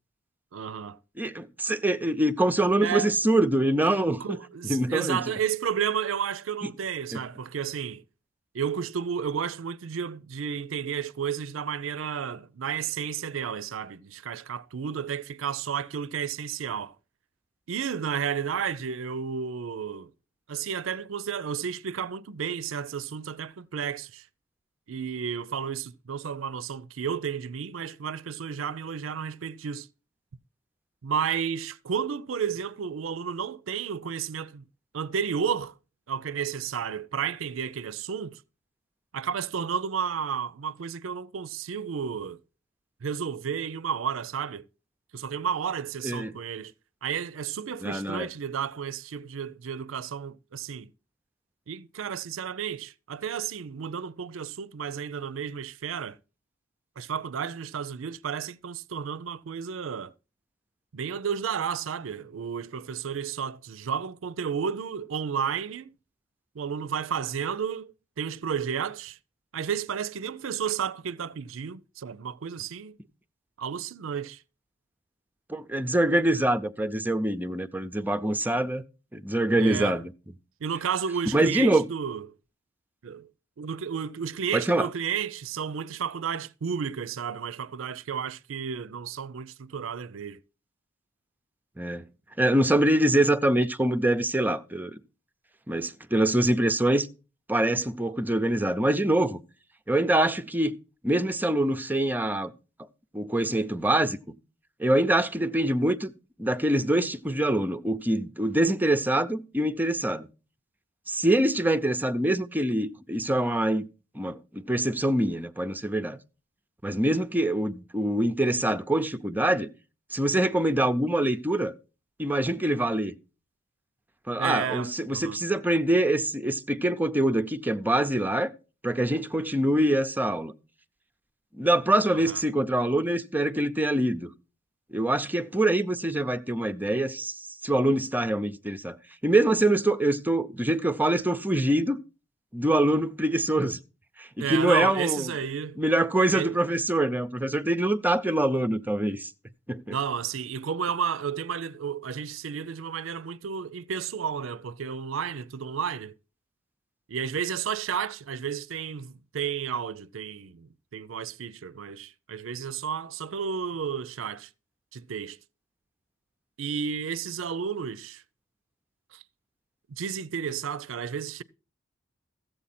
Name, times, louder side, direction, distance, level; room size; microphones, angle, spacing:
voice 1, 0.5-1.0 2.8-3.1 3.8-8.0 8.5-16.9 17.7-20.1 20.5-24.3 24.9-29.9 31.0-34.6 34.9-35.8 36.1-38.4 39.1-42.4 43.0-44.6 45.1-46.7 47.0-50.9 51.7-56.2 57.0-60.1 60.9-65.9 66.6-69.2 69.5-73.0 73.6-74.4 79.6-80.0 80.6-82.3 83.0-83.3 83.6-90.4 124.4-125.4 132.1-132.4 144.4-145.8 146.3-146.6 149.9-156.1 157.1-164.5 164.9-165.4 166.6-168.2 169.1-169.2 170.0-171.4, right 7 dB, 85° right, 0.5 m, -32 dB
voice 2, 1.2-4.4 4.6-5.2 46.0-46.3 47.8-48.3 75.5-78.8 79.1-80.1 81.3-81.9 84.5-84.9 91.8-92.0 92.4-95.0 95.7-97.1 97.5-99.4 99.9-100.7 101.0-102.5 103.1-104.3 104.8-106.1 106.4-110.3 111.1-113.9 114.1-116.2 116.8-119.7 120.1-121.7 122.2-123.1 124.3-128.5 128.8-130.5 131.6-134.3 134.9-139.0 139.2-142.0 142.5-143.8 144.2-145.3 145.8-149.3 149.7-150.0, right 1 dB, 10° right, 0.5 m, -24 dB
14.5 x 7.9 x 4.2 m
head